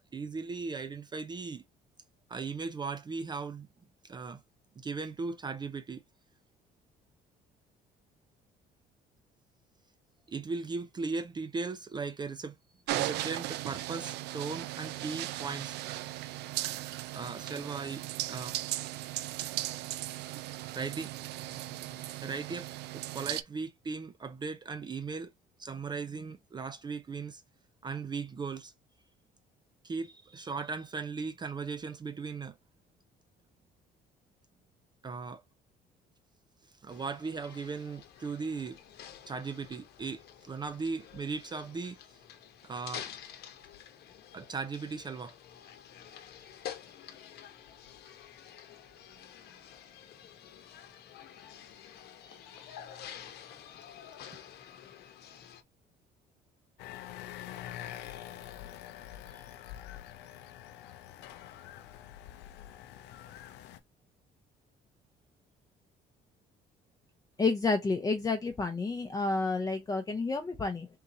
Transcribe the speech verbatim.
easily identify the uh, image what we have uh, given to ChatGPT. It will give clear details like a recep- recipient, purpose, tone, and key points. Uh, shall I uh, write it? Write a polite week team update and email summarizing last week wins and week goals. Keep short and friendly conversations between uh, uh, what we have given to the ChatGPT. I- One of the merits of the uh, ChatGPT Shalva. Exactly, exactly, Pani. Uh, like, uh, can you hear me, Pani?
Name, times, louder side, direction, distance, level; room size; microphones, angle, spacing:
voice 1, 0.1-1.6 2.3-3.7 4.0-4.4 4.8-6.0 10.3-12.6 12.9-15.8 17.1-18.6 20.7-21.1 21.5-25.3 25.6-27.4 27.8-28.7 29.8-32.6 35.0-35.4 36.7-38.8 39.3-42.2 42.6-43.1 44.3-45.3 59.3-59.4, right 4 dB, 25° right, 0.5 m, -38 dB
sound 1, 12.9-23.4, right 15 dB, 80° right, 0.5 m, -37 dB
star trek lobby, 36.9-55.6, left 9 dB, 70° left, 0.9 m, -49 dB
sound 2, 56.8-63.8, left 12 dB, 90° left, 0.6 m, -46 dB
voice 2, 67.4-70.9, left 3 dB, 20° left, 0.7 m, -30 dB
3.7 x 2.7 x 4.1 m
cardioid pair, 110°, 17 cm